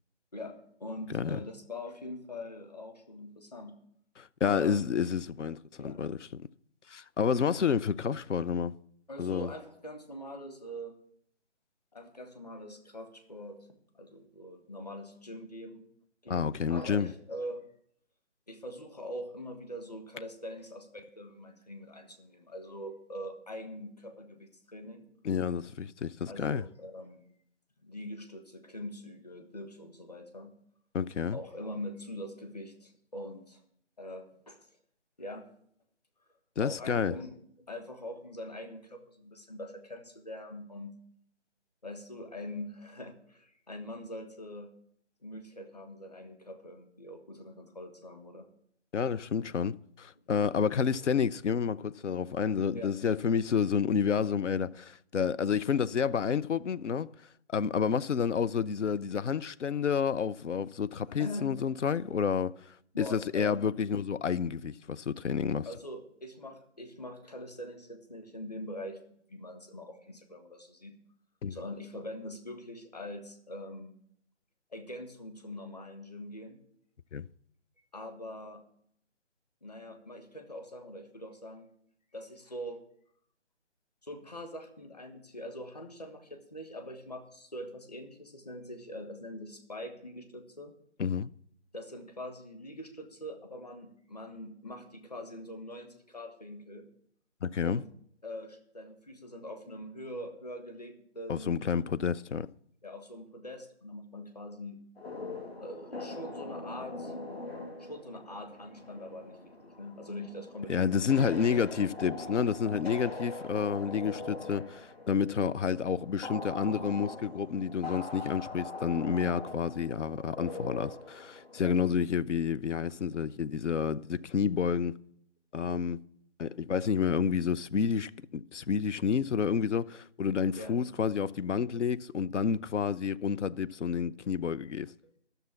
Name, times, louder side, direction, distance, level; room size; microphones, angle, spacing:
voice 1, 0.3-3.7 4.5-4.8 5.8-6.0 9.1-10.9 11.9-13.7 13.9-15.8 16.2-17.6 18.5-25.1 26.3-27.2 27.8-30.5 31.3-33.6 34.0-34.6 35.2-35.5 36.6-37.3 37.7-41.0 41.8-44.7 45.2-48.5 52.7-52.9 61.1-61.6 62.9-63.7 65.6-69.0 69.3-71.0 71.5-74.0 74.7-76.6 77.9-78.6 79.6-81.7 82.1-82.8 84.0-90.7 91.7-96.9 97.6-97.9 98.2-101.6 102.8-104.8 105.6-107.1 107.8-110.9 111.3-111.6 121.6-121.7 130.5-130.8 131.7-131.8, left 1 dB, 35° left, 1.5 m, -43 dB
voice 2, 4.2-6.4 6.9-8.7 9.2-9.5 16.3-17.1 25.2-26.6 30.9-31.4 36.6-37.1 48.9-57.1 57.5-62.6 63.0-65.7 71.4-71.5 77.1-77.3 91.0-91.3 97.4-97.8 101.3-102.5 110.7-125.0 125.5-126.0 126.4-134.9, left 6 dB, 85° left, 0.6 m, -29 dB
sound 1, 105.0-121.9, left 2 dB, 60° left, 2.0 m, -42 dB
12.0 x 6.8 x 7.1 m
figure-of-eight pair, 180°, 35 cm